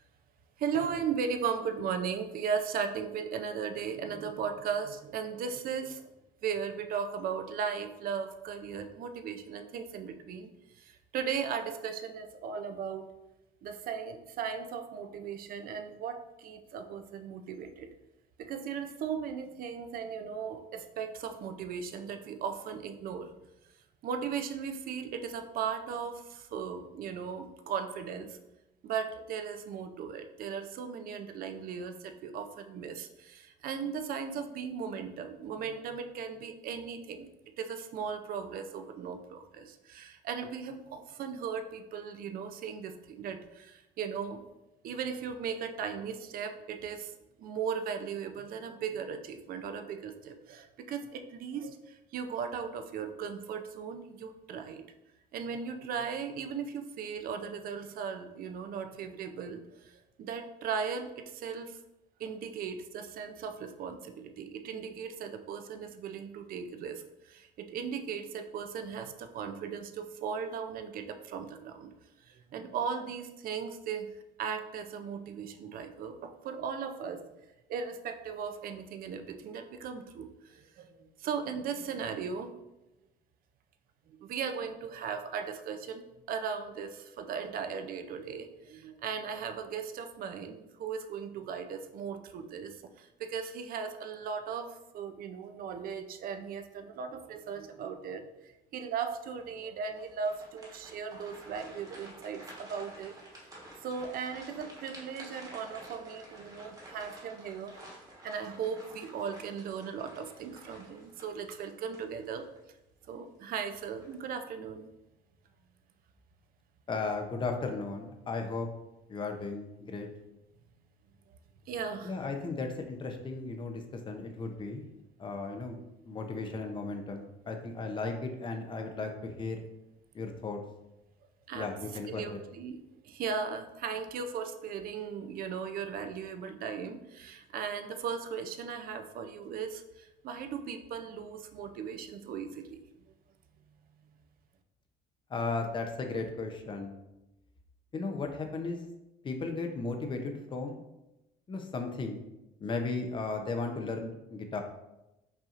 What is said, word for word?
Hello and very warm good morning. We are starting with another day, another podcast, and this is where we talk about life, love, career, motivation, and things in between. Today, our discussion is all about the sci- science of motivation and what keeps a person motivated. Because there are so many things and you know aspects of motivation that we often ignore. Motivation, we feel it is a part of uh, you know confidence, but there is more to it. There are so many underlying layers that we often miss. And the science of being momentum momentum, it can be anything. It is a small progress over no progress. And we have often heard people you know saying this thing that you know even if you make a tiny step, it is more valuable than a bigger achievement or a bigger step, because at least you got out of your comfort zone, you tried. And when you try, even if you fail or the results are you know not favorable, that trial itself indicates the sense of responsibility. It indicates that the person is willing to take risk. It indicates that person has the confidence to fall down and get up from the ground. And all these things, they act as a motivation driver for all of us, irrespective of anything and everything that we come through. So in this scenario, we are going to have a discussion around this for the entire day today. And I have a guest of mine who is going to guide us more through this, because he has a lot of uh, you know knowledge, and he has done a lot of research about it. He loves to read and he loves to share those valuable insights about it. So, and it is a privilege and honor for me to you know have him here, and I hope we all can learn a lot of things from him. So let's welcome together. So, hi sir, good afternoon. Uh, good afternoon. I hope you are doing great. Yeah, Yeah, I think that's an interesting, you know, discussion. It would be, uh, you know, motivation and momentum. I think I like it, and I would like to hear your thoughts. Yeah, you can go ahead. absolutely. Yeah, thank you for sparing, you know, your valuable time. And the first question I have for you is, why do people lose motivation so easily? Uh, that's a great question. You know what happens is people get motivated from, you know, something. Maybe uh, they want to learn guitar,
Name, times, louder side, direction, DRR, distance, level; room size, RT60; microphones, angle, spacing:
voice 1, 0.6-6.1 6.4-13.1 13.6-17.9 18.4-23.3 24.0-28.4 28.8-37.3 37.6-44.4 44.8-54.8 55.3-61.8 62.2-71.9 72.2-74.1 74.4-77.4 77.7-82.5 84.1-86.0 86.3-103.1 103.8-107.7 108.2-112.4 113.1-114.9 121.7-122.3 131.5-132.8 133.0-142.8, right 6 dB, 60° right, 7 dB, 0.5 m, -37 dB
sound 1, 99.9-112.6 113.0-113.2 113.8-114.3, right 1 dB, 20° right, 1.2 m, -51 dB
voice 2, 116.9-118.7 119.1-120.1 122.0-124.8 125.2-125.8 126.0-129.7 130.1-130.6 131.5-132.4 145.3-147.0 147.9-148.9 149.2-150.8 151.5-152.2 152.6-154.6, left 3 dB, 30° left, 4 dB, 0.6 m, -35 dB
5.5 x 2.8 x 2.4 m, 0.94 s
cardioid pair, 110°, 17 cm